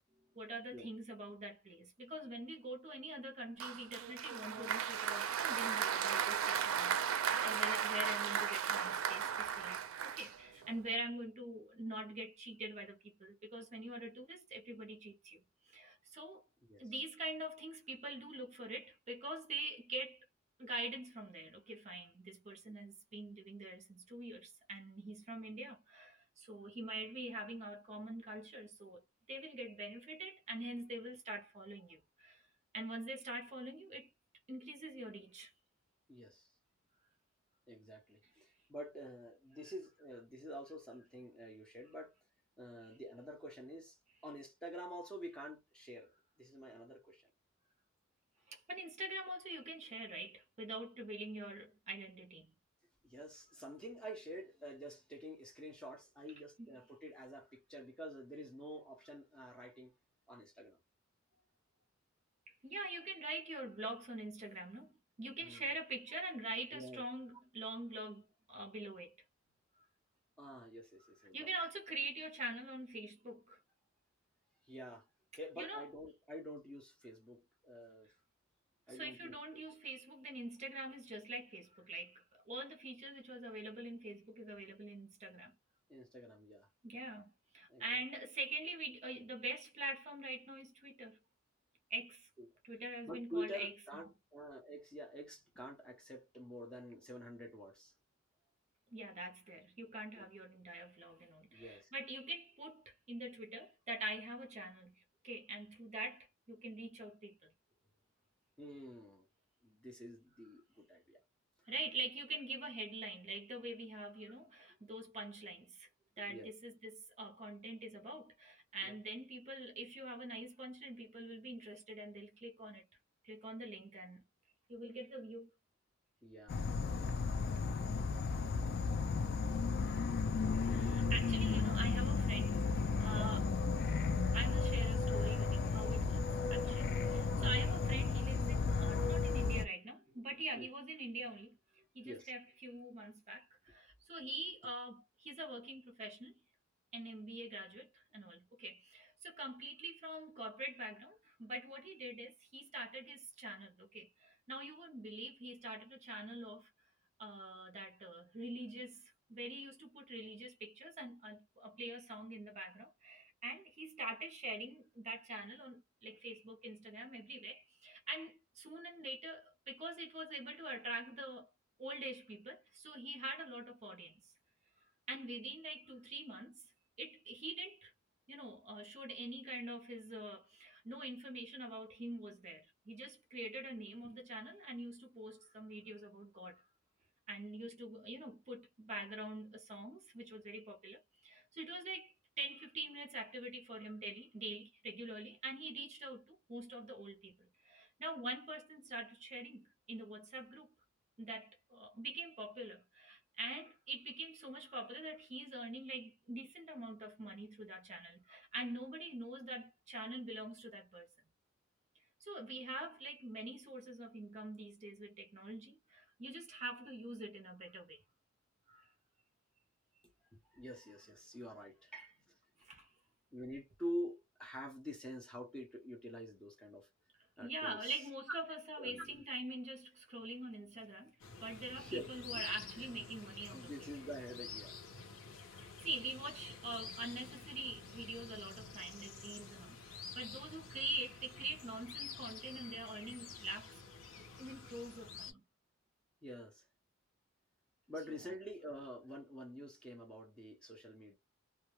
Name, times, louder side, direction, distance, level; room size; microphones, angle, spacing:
voice 1, 0.4-16.4 16.8-20.2 20.6-29.0 29.3-32.4 32.7-34.1 34.5-35.5 48.5-52.5 62.5-69.1 71.3-73.6 75.6-75.8 78.9-85.5 86.8-91.2 91.9-92.3 92.6-94.0 98.9-105.0 105.2-107.5 111.6-115.9 116.2-122.9 123.2-124.2 124.7-125.5 130.6-132.6 133.0-133.4 134.3-141.6 141.9-146.3 146.9-156.7 157.2-171.5 171.8-174.2 175.1-176.6 177.0-177.9 178.3-186.6 187.3-200.7 201.2-211.1 212.2-218.0 218.7-218.9 222.6-222.9 227.4-231.1 231.4-233.7 235.5-243.8 244.1-245.4, right 2 dB, 35° right, 0.5 m, -45 dB
Applause, 3.6-10.7, right 8 dB, 85° right, 0.4 m, -36 dB
voice 2, 36.1-36.5 37.7-42.1 42.6-44.0 44.2-47.3 53.0-59.9 60.3-60.8 65.4-65.7 66.7-67.0 70.4-71.5 74.7-75.1 75.4-78.1 78.9-79.6 85.9-86.7 87.7-88.0 93.1-97.9 100.2-100.3 101.2-101.9 108.6-109.3 109.6-111.2 116.3-116.5 118.8-118.9 126.2-127.3 128.5-129.1 129.5-130.0 133.1-133.3 137.3-137.5 140.5-140.7 142.0-142.3 220.5-222.4 223.3-226.9 227.4-227.9 228.3-228.4 228.8-229.2 231.7-232.4 232.8-232.9 233.5-234.8 246.2-246.6 247.9-251.1, equal, 5° left, 0.8 m, -48 dB
Insect / Frog, 126.5-139.6, left 4 dB, 50° left, 0.3 m, -34 dB
sound 1, 231.2-245.3, left 5 dB, 85° left, 0.8 m, -50 dB
2.3 x 2.1 x 3.0 m
head